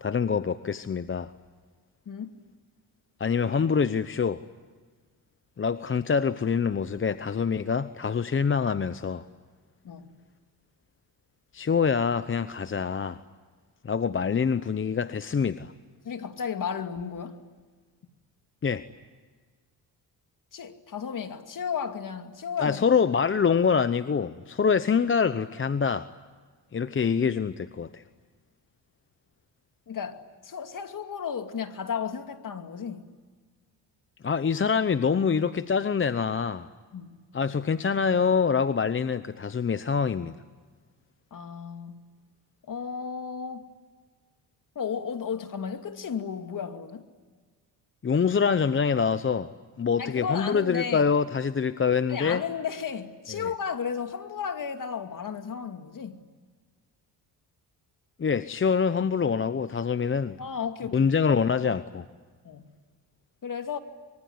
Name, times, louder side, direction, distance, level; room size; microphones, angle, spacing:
voice 1, 0.0-1.3 3.2-4.4 5.6-9.3 11.5-13.2 13.8-15.7 18.6-18.9 22.6-26.1 26.7-28.0 34.2-36.7 37.3-40.3 48.0-49.5 49.8-52.4 53.3-53.5 58.2-60.4 60.9-62.1, left 6 dB, 30° left, 0.9 m, -25 dB
voice 2, 9.8-10.1 16.0-17.4 20.5-22.8 29.9-33.1 36.9-37.2 41.3-42.1 42.7-43.7 44.7-47.0 50.0-51.0 52.1-56.2 60.4-61.4 62.4-62.6 63.4-63.8, left 7 dB, 50° left, 2.6 m, -34 dB
24.5 x 23.5 x 9.7 m
cardioid pair, 85°, 42 cm